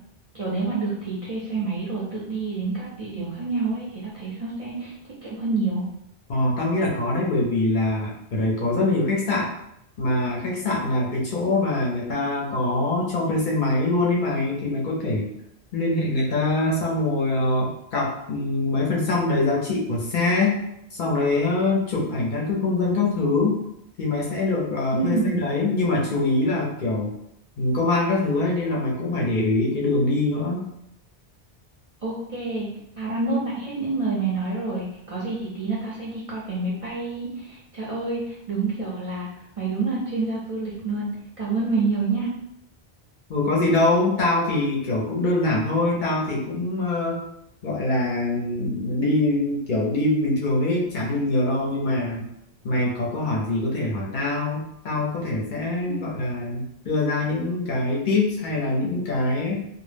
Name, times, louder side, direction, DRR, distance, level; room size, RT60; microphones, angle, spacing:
voice 1, 0.3-4.9 5.2-5.8 24.9-25.3 32.0-32.7 33.0-39.3 39.6-41.1 41.4-42.3 55.9-56.0, right 3 dB, 45° right, -6 dB, 0.5 m, -27 dB
voice 2, 6.3-9.5 10.0-15.3 15.7-20.6 20.9-23.6 24.0-27.1 27.6-30.7 43.3-47.2 47.6-52.2 52.6-59.7, left 2 dB, 60° left, -3 dB, 0.6 m, -24 dB
2.0 x 2.0 x 3.2 m, 0.79 s
omnidirectional pair, 1.0 m